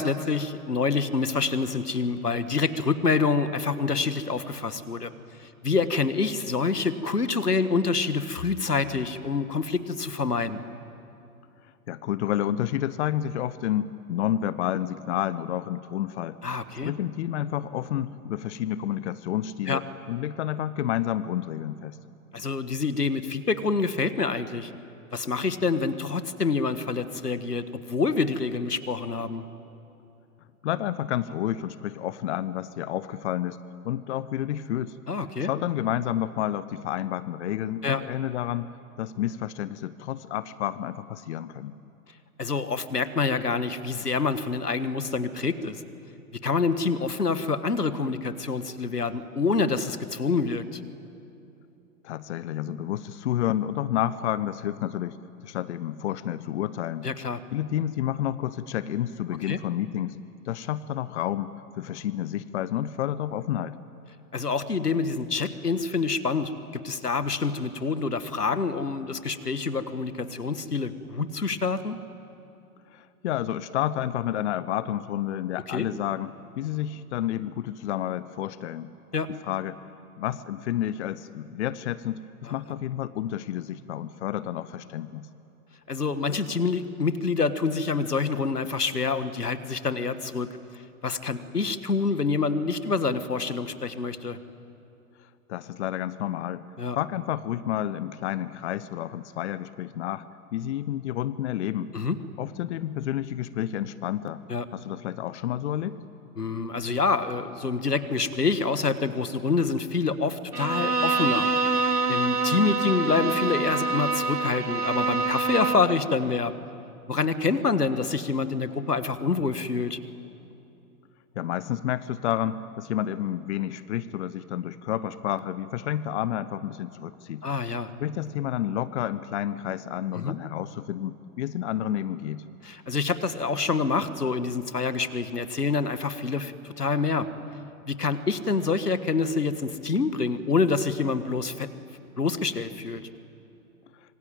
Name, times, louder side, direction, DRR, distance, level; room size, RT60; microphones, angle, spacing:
voice 1, 0.0-5.1 5.4-10.6 16.4-16.9 19.7-19.8 22.3-24.7 25.1-29.4 35.1-35.5 37.8-38.0 42.4-45.8 46.4-50.8 57.0-57.4 59.4-59.6 64.3-72.0 75.7-75.8 79.1-79.3 82.5-82.6 85.9-90.5 91.0-94.4 96.8-97.0 101.9-102.2 104.5-104.6 106.4-111.5 112.1-116.5 117.1-120.0 127.4-127.9 130.1-130.3 132.6-137.3 137.9-141.7 142.2-143.0, left 4 dB, 85° left, 12 dB, 1.6 m, -27 dB
voice 2, 11.9-16.4 16.8-22.0 30.6-33.6 33.8-35.0 35.4-38.7 39.0-41.8 52.0-55.2 55.4-57.1 57.5-60.2 60.4-63.8 72.9-78.9 79.4-79.8 80.2-85.3 95.5-96.7 96.9-100.2 100.5-101.9 102.4-104.4 104.7-106.0 121.4-127.4 128.0-132.4, left 12 dB, 50° left, 16 dB, 0.9 m, -30 dB
Bowed string instrument, 110.5-116.0, right 3 dB, 85° right, 1.8 m, -26 dB
26.0 x 24.5 x 9.1 m, 2.8 s
figure-of-eight pair, 110°, 46 cm